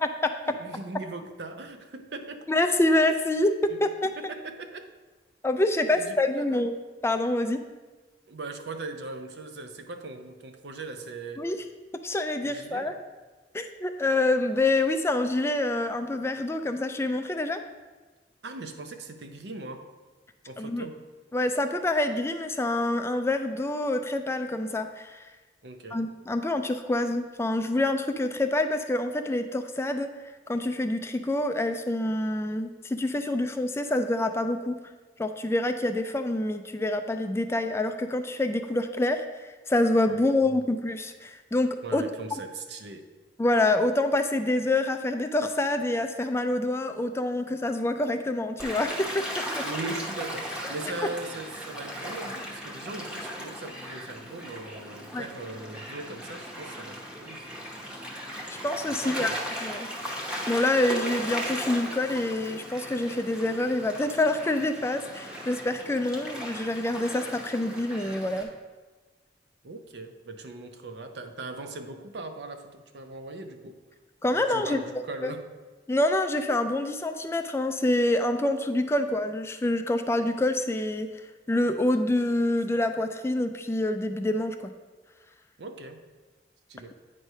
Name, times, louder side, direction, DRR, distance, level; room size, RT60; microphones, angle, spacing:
voice 1, 0.5-2.5 3.7-4.9 5.9-6.7 8.3-11.5 12.4-13.0 18.4-19.9 20.5-21.0 25.6-26.0 40.1-40.6 41.8-43.1 49.6-57.4 58.9-59.5 69.6-73.8 74.3-75.5 85.6-86.0 86.7-86.9, right 3 dB, 75° right, 7 dB, 0.7 m, -40 dB
voice 2, 2.5-4.1 5.4-6.7 7.0-7.6 11.4-11.6 12.0-12.9 13.5-17.6 20.6-20.9 21.3-25.3 25.9-30.1 30.5-34.8 35.2-42.0 43.4-49.2 49.6-49.7 55.1-55.3 58.5-59.3 59.6-60.2 60.5-68.5 74.2-74.8 75.2-75.3 75.9-81.1 81.5-84.7, left 2 dB, 15° left, 7 dB, 0.3 m, -26 dB
Gull seagull / Waves surf, 48.6-68.4, equal, 5° right, 0.9 m, -37 dB
9.0 x 3.2 x 5.4 m, 1.3 s
head